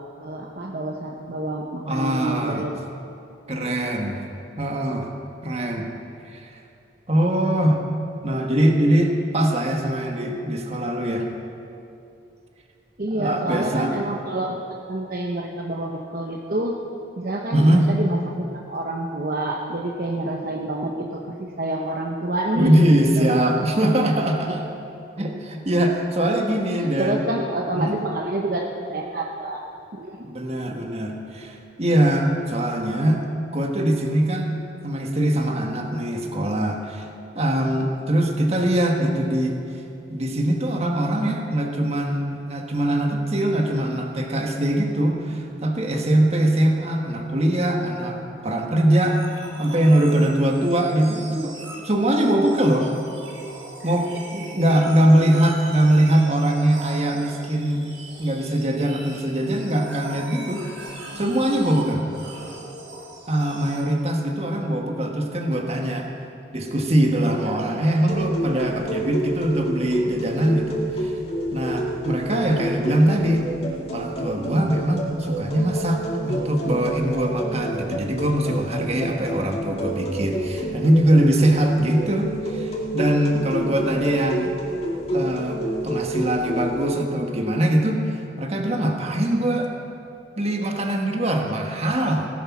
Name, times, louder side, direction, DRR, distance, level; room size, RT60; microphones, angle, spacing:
voice 1, 0.2-2.8 3.6-3.7 13.0-14.6 14.9-16.8 17.2-22.7 23.2-23.3 26.8-29.6 29.9-30.3, right 1 dB, 50° right, 0 dB, 0.9 m, -28 dB
voice 2, 1.9-2.7 3.5-4.2 4.6-5.1 5.4-5.9 6.2-6.5 7.1-7.8 8.2-11.3 13.1-14.0 17.5-17.9 22.5-24.6 25.2-27.2 27.8-28.0 30.2-33.2 33.5-34.5 34.8-37.1 37.3-39.6 40.1-49.2 49.6-51.6 51.8-52.9 53.8-57.9 58.2-62.0 63.3-66.1 66.5-71.1 71.5-73.5 73.9-84.5 85.1-89.7 90.4-92.3, right 1 dB, 35° right, 2 dB, 1.4 m, -22 dB
sound 1, 48.9-63.8, right 2 dB, 75° right, 4.4 m, -41 dB
bali xylophone, 68.0-86.9, right 1 dB, 35° left, 2.2 m, -29 dB
18.0 x 10.0 x 6.0 m, 2.7 s
head